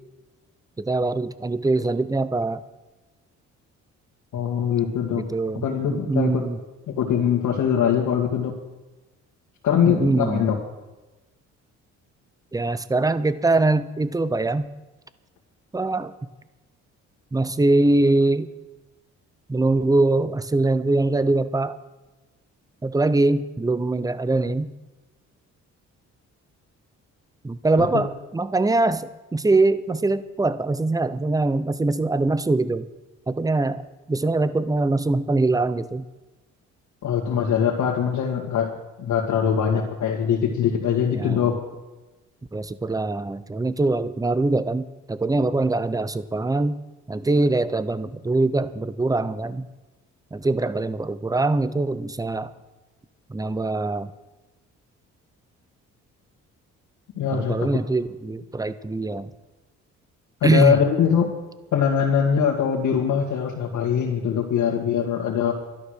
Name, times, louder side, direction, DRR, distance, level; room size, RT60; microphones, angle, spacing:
voice 1, 0.8-2.6 5.1-6.6 9.9-10.5 12.5-14.7 15.7-16.1 17.3-18.5 19.5-21.8 22.8-24.7 27.4-32.9 33.3-36.1 41.1-41.5 42.5-46.8 47.1-49.7 50.3-52.5 53.3-54.1 57.3-59.3 60.4-60.8, right 2 dB, 10° right, 15 dB, 0.7 m, -23 dB
voice 2, 4.3-5.2 5.6-6.3 6.9-8.5 9.6-10.6 27.8-27.9 37.0-38.7 39.0-41.6 57.2-57.8 60.4-61.3 61.7-65.5, left 8 dB, 75° left, -2 dB, 2.1 m, -22 dB
12.0 x 12.0 x 6.5 m, 1.1 s
cardioid pair, 90°, 30 cm